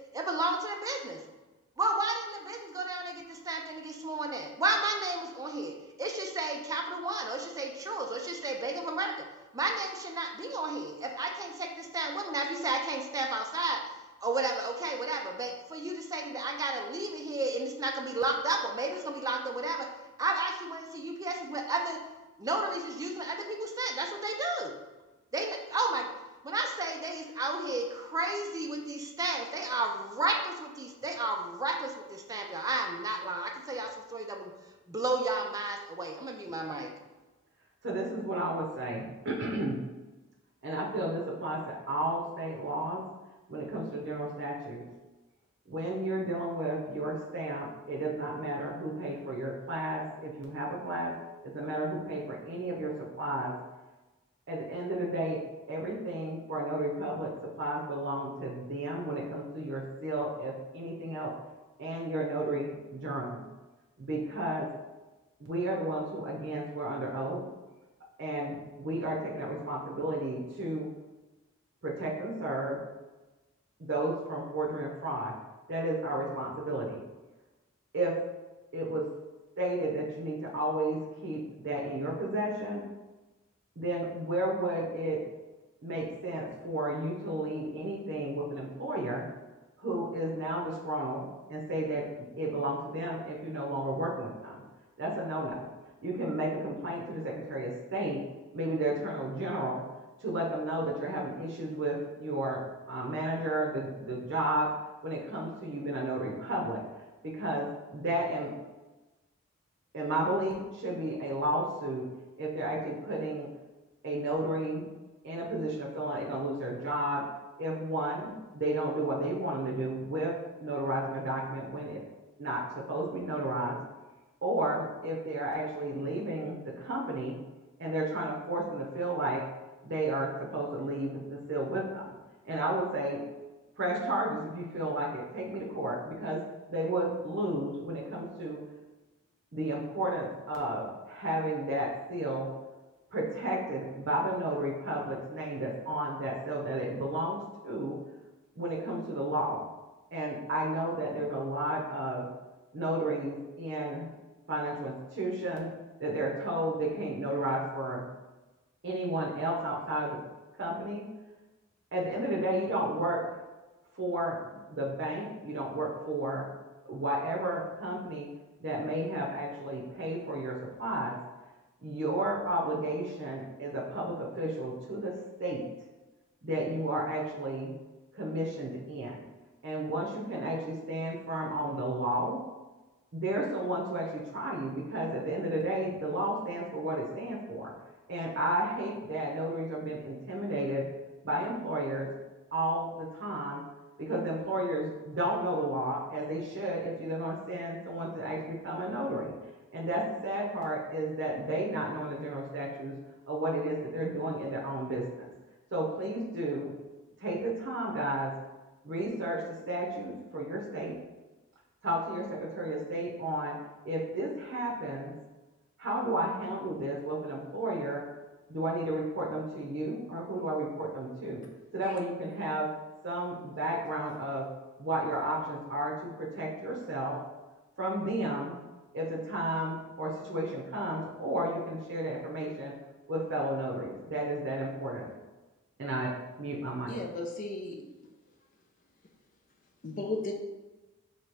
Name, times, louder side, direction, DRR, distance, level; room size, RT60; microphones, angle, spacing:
voice 1, 0.1-1.2 1.8-9.1 9.5-13.8 14.2-19.9 20.2-22.0 22.4-24.7 25.3-26.1 26.4-34.5 34.9-36.9, right 2 dB, 15° right, 2 dB, 0.4 m, -33 dB
voice 2, 37.8-39.8 40.6-43.0 43.5-44.8 45.7-51.1 51.4-53.5 54.5-55.4 55.7-57.3 57.6-61.3 61.8-63.4 64.0-64.7 65.4-67.4 68.2-70.9 71.8-72.8 73.9-75.3 75.7-77.0 77.9-78.1 78.7-79.0 79.6-82.8 83.8-85.2 85.8-89.3 89.8-94.6 95.0-95.5 96.0-98.2 98.5-99.8 100.2-102.6 102.9-104.7 105.0-106.8 107.2-108.5 109.9-112.1 112.4-113.5 114.0-114.9 115.2-117.2 117.6-120.3 120.6-122.0 122.4-122.6 122.9-123.8 124.4-127.4 127.8-129.4 129.8-132.1 132.4-133.2 133.8-136.4 136.7-138.6 139.5-142.5 143.1-148.0 148.6-149.6 150.1-152.3 152.7-154.1 154.5-155.7 156.0-158.0 158.8-160.1 160.6-161.0 161.9-163.4 163.9-164.4 164.7-166.5 166.9-168.3 168.6-171.2 171.8-175.1 175.4-175.6 176.4-177.7 178.1-179.1 179.6-182.4 183.1-187.7 188.1-190.9 191.2-192.1 192.5-193.6 194.0-199.3 199.7-202.9 203.3-205.0 205.7-206.7 207.2-208.3 208.8-210.9 211.8-213.5 213.8-215.1 215.8-218.0 218.5-221.4 221.7-222.7 223.0-224.4 224.8-227.2 227.8-228.6 228.9-232.7 233.1-235.1 235.8-236.1 236.4-236.9, right 1 dB, 60° right, -1 dB, 0.7 m, -33 dB
voice 3, 236.9-237.8 239.8-240.3, left 2 dB, 40° left, 3 dB, 0.5 m, -35 dB
2.9 x 2.9 x 4.5 m, 1.1 s
head